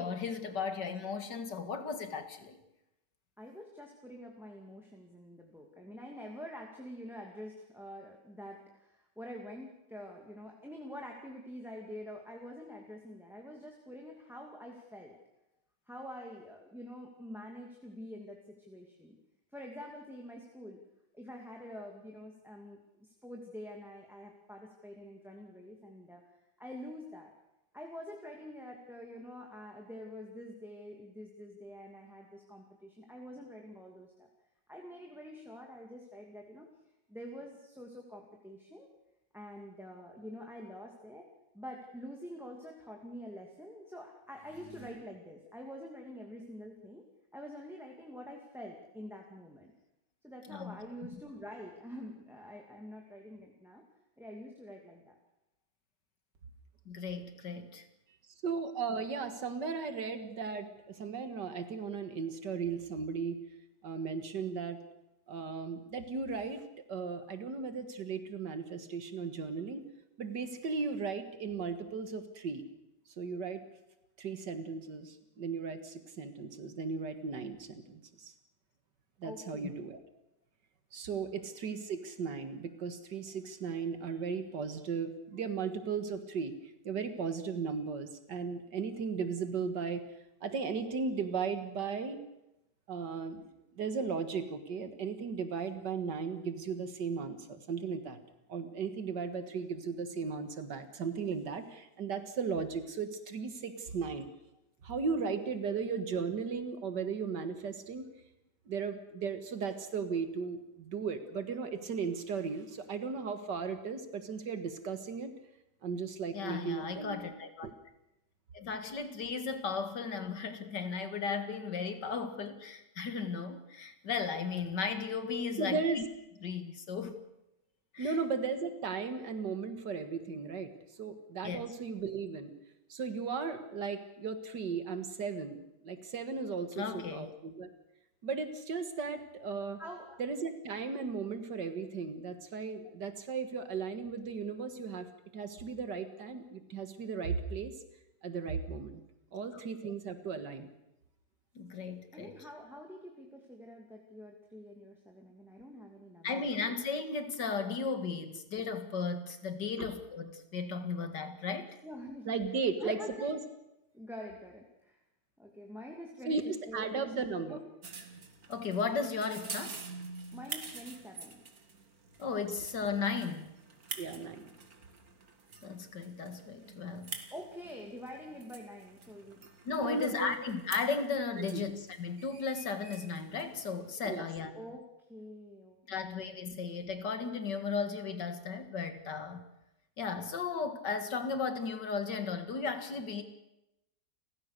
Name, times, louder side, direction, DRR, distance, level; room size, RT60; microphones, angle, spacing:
voice 1, 0.0-2.6 50.5-50.8 56.9-57.9 116.3-117.7 118.5-126.0 126.4-127.2 127.9-128.2 131.4-131.6 136.8-137.3 151.6-152.3 156.2-161.7 168.5-169.8 172.2-173.6 175.6-177.2 179.7-184.5 185.9-189.5 190.0-193.2, left 5 dB, 90° left, 8 dB, 2.4 m, -36 dB
voice 2, 3.4-15.1 15.9-19.1 19.5-20.8 21.1-26.2 26.6-27.3 27.7-34.3 34.7-36.7 37.1-38.9 39.3-41.3 41.5-47.0 47.3-49.7 50.2-53.8 54.2-55.2 79.2-79.7 81.1-81.3 139.8-140.2 152.1-156.5 161.8-162.3 162.8-163.3 163.9-165.0 165.4-167.7 170.3-171.4 177.3-179.5 184.5-186.6, equal, ahead, 0 dB, 2.3 m, -47 dB
sound 1, 44.3-44.9, right 2 dB, 40° left, 6.9 m, -54 dB
voice 3, 58.4-63.4 63.8-64.8 65.3-66.6 66.9-69.8 70.2-72.6 73.2-73.6 74.2-78.3 79.2-80.0 80.9-86.5 86.8-90.0 90.4-92.2 92.9-93.4 93.7-98.2 98.5-104.3 104.8-108.1 108.7-115.3 115.8-117.2 117.6-117.7 125.6-126.0 128.0-130.7 131.0-132.5 132.9-135.6 135.8-137.7 138.2-139.8 140.2-145.1 145.3-147.7 148.2-149.0 149.3-150.7 159.8-159.9 162.3-163.4 166.3-167.6 174.0-174.5 179.8-180.4 181.4-181.6 184.0-184.3, right 5 dB, 90° right, 9 dB, 2.3 m, -36 dB
sound 2, 167.8-183.9, right 4 dB, 60° right, 2.4 m, -47 dB
29.5 x 15.5 x 6.7 m, 0.89 s
omnidirectional pair, 1.8 m